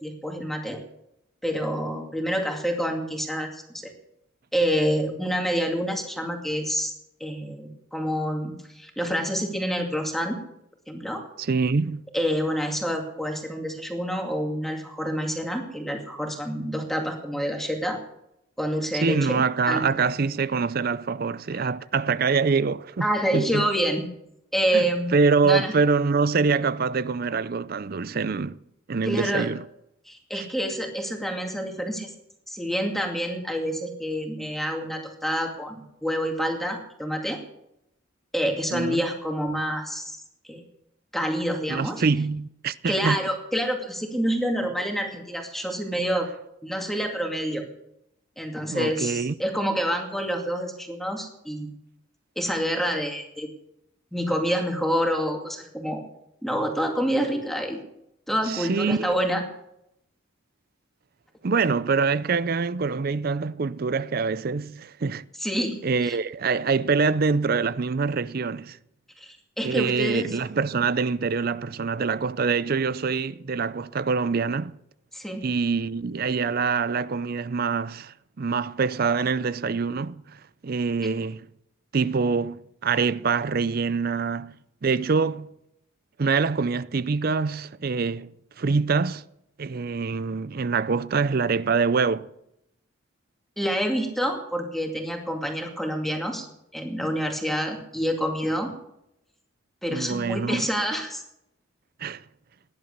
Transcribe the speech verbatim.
y después el mate, pero primero café con quizás, no sé, eh, una media luna se llama, que es eh, como los franceses tienen el croissant, por ejemplo. Sí. Eh, bueno, eso puede ser un desayuno o un alfajor de maicena, que el alfajor son dos tapas como de galleta con dulce de Sí, leche. no, acá, acá sí se conoce el alfajor, sí, hasta, hasta acá ya llego. Ah, te llegó bien. Eh, no, Pero, no, pero no sería capaz de comer algo tan dulce en, en el claro, desayuno. es que eso, eso también son diferencias. Si bien también hay veces que me hago una tostada con huevo y palta y tomate, eh, que son días Mm, como más eh, cálidos, Más digamos. fit. Claro, claro, pero sí que no es lo normal en Argentina. O sea, yo soy medio, no soy la promedio. Ok. Entonces, es como que van con los dos desayunos y esa guerra de, de mi comida es mejor o cosas como, no, toda comida es rica y toda cultura está Sí, buena. bueno, pero es que acá en Colombia hay tantas culturas que a veces Sí, eh, hay, hay peleas dentro de las mismas regiones. es que Eh, las ustedes, personas del interior, las personas de la costa. De hecho, yo soy de la costa colombiana sí, y allá la, la comida es más, más pesada en el desayuno, eh, tipo arepa rellena. De hecho, una de las comidas típicas eh, fritas en, en la costa es la arepa de huevo. la he visto porque tenía compañeros colombianos en la universidad y he comido, pero son muy Bueno, pesadas.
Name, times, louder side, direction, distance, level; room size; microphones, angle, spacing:
voice 1, 0.0-0.8 1.4-3.9 4.5-6.9 7.2-10.4 10.9-11.2 12.1-18.0 18.6-19.8 23.0-24.0 24.5-25.7 29.0-29.5 30.1-32.1 32.5-37.4 38.3-40.2 40.5-40.6 41.1-42.0 42.9-46.3 46.6-47.7 48.4-51.7 52.4-53.5 54.1-56.0 56.4-57.8 58.3-59.4 65.4-66.2 69.2-70.3 75.1-75.5 93.6-96.4 96.7-98.7 99.8-101.2, equal, ahead, 2.3 m, -27 dB
voice 2, 11.4-12.1 19.0-23.7 24.7-28.6 28.9-29.6 30.4-30.5 38.7-39.0 41.7-43.2 48.7-49.3 58.4-59.2 61.4-65.2 65.8-68.8 69.6-74.8 75.4-81.5 81.9-84.5 84.8-85.5 86.2-88.3 88.6-89.3 89.6-92.3 99.9-100.7 102.0-102.2, right 4 dB, 45° right, 0.5 m, -25 dB
17.5 x 11.0 x 6.7 m
head